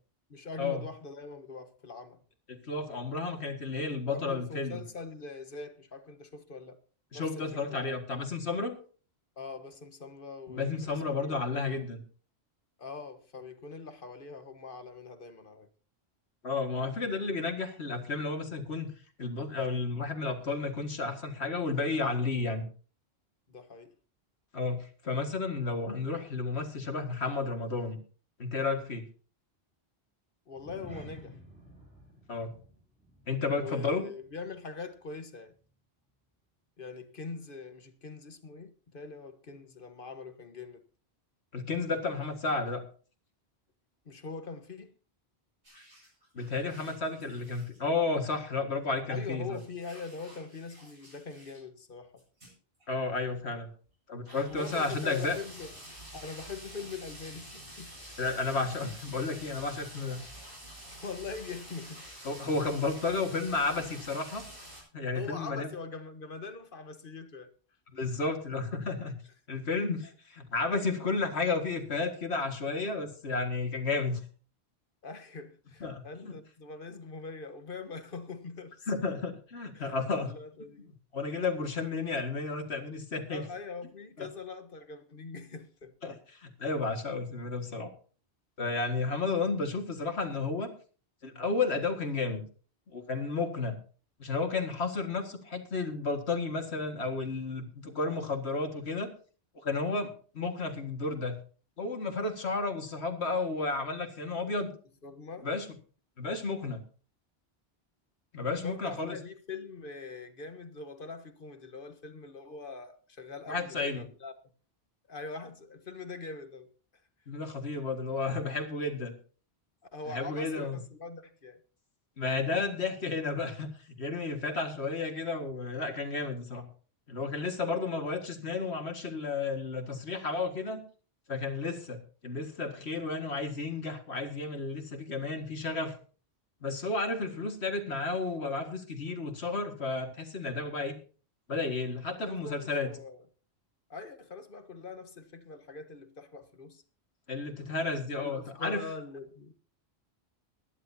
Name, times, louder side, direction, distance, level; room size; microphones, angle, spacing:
voice 1, 0.3-2.2 4.1-6.8 7.1-7.8 9.4-11.9 12.8-15.7 23.5-24.0 30.5-31.4 33.5-35.5 36.8-40.8 44.0-44.9 49.1-52.2 54.5-55.7 56.1-57.9 59.6-59.7 60.9-62.1 65.1-67.5 68.0-68.1 75.0-78.9 79.7-80.9 81.3-81.4 83.3-85.9 105.0-105.5 108.6-114.3 115.1-117.0 119.9-121.6 124.5-124.6 142.2-143.2 143.9-146.8 148.2-149.5, left 4 dB, 55° left, 1.5 m, -43 dB
voice 2, 2.5-4.8 7.1-8.8 10.5-12.0 16.4-18.9 19.2-22.7 24.5-28.0 28.4-29.0 32.3-32.5 33.3-34.0 41.5-42.8 46.3-49.6 52.9-53.7 54.1-55.4 58.2-60.2 62.2-64.4 64.9-65.7 67.9-69.2 69.5-74.2 75.8-76.4 78.9-80.3 81.1-83.4 84.2-84.3 86.0-87.9 88.6-90.7 91.2-92.4 92.9-93.8 94.2-99.1 99.6-100.1 100.3-101.4 101.8-104.7 105.4-105.7 106.2-106.8 108.3-109.2 113.5-114.1 117.3-119.1 120.1-120.8 122.2-126.7 127.1-130.8 131.3-136.0 136.6-141.0 141.5-142.9 147.3-148.8, left 3 dB, 85° left, 2.2 m, -32 dB
sound 1, 30.5-35.2 35.4-35.7 36.2-36.3, equal, 5° right, 7.0 m, -52 dB
sound 2, 45.6-47.8 49.5-51.6 52.2-52.5 52.8-52.9 53.7-53.8 54.3-64.8, equal, 60° right, 8.4 m, -49 dB
21.5 x 11.0 x 2.8 m
omnidirectional pair, 1.1 m